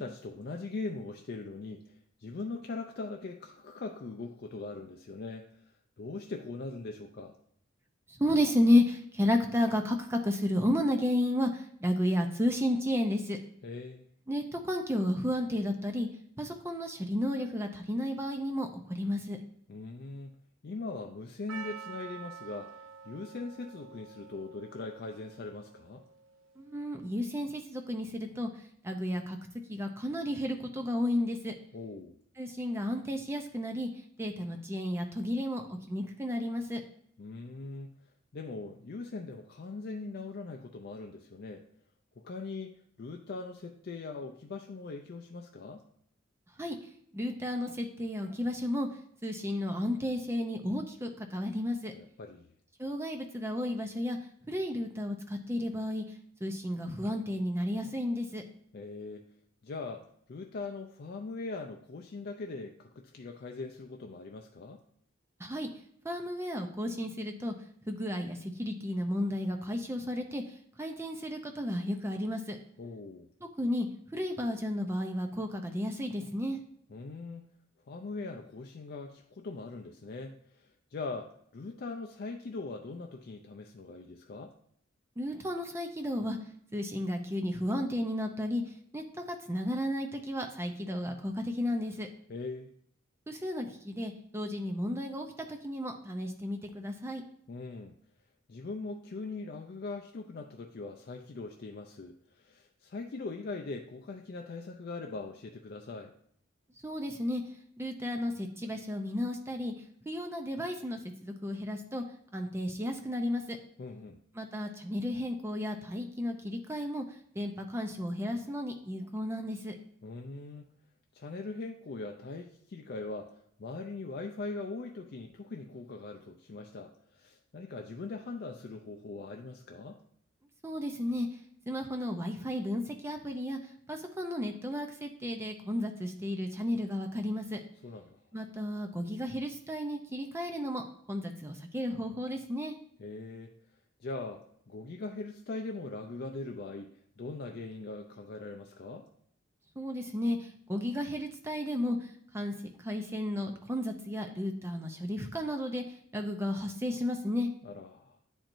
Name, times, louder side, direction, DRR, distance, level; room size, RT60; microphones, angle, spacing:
voice 1, 0.0-5.7 6.0-7.4 13.6-14.0 19.7-20.3 20.6-26.0 31.7-32.2 37.2-37.9 38.3-41.6 42.2-45.8 51.9-52.5 58.7-59.2 59.6-64.8 72.8-73.3 76.9-77.5 77.9-84.5 92.3-92.7 97.5-97.9 98.5-106.1 113.8-114.2 120.0-120.7 121.1-130.0 137.8-138.2 143.0-143.5 144.0-146.9 147.2-149.1 157.6-158.2, left 3 dB, 50° left, 2 dB, 0.4 m, -41 dB
voice 2, 8.1-13.4 14.3-16.1 16.4-19.4 26.6-28.5 28.8-29.4 29.7-31.5 32.4-33.9 34.2-36.8 46.6-46.7 47.1-48.9 49.2-51.9 52.8-54.2 54.5-56.0 56.4-58.4 65.4-65.7 66.0-67.5 67.9-70.4 70.8-72.6 73.4-76.6 85.2-86.4 86.7-88.6 88.9-92.1 93.3-97.2 106.8-107.4 107.8-109.7 110.1-112.0 112.3-113.6 114.4-117.0 117.4-119.8 130.6-131.3 131.7-133.6 133.9-137.6 138.3-140.8 141.1-142.7 149.8-152.0 152.3-155.8 156.1-157.5, left 1 dB, 15° right, 4 dB, 0.5 m, -32 dB
Percussion, 21.5-26.4, right 6 dB, 90° right, 0.7 m, -48 dB
10.0 x 4.4 x 2.6 m, 0.67 s
head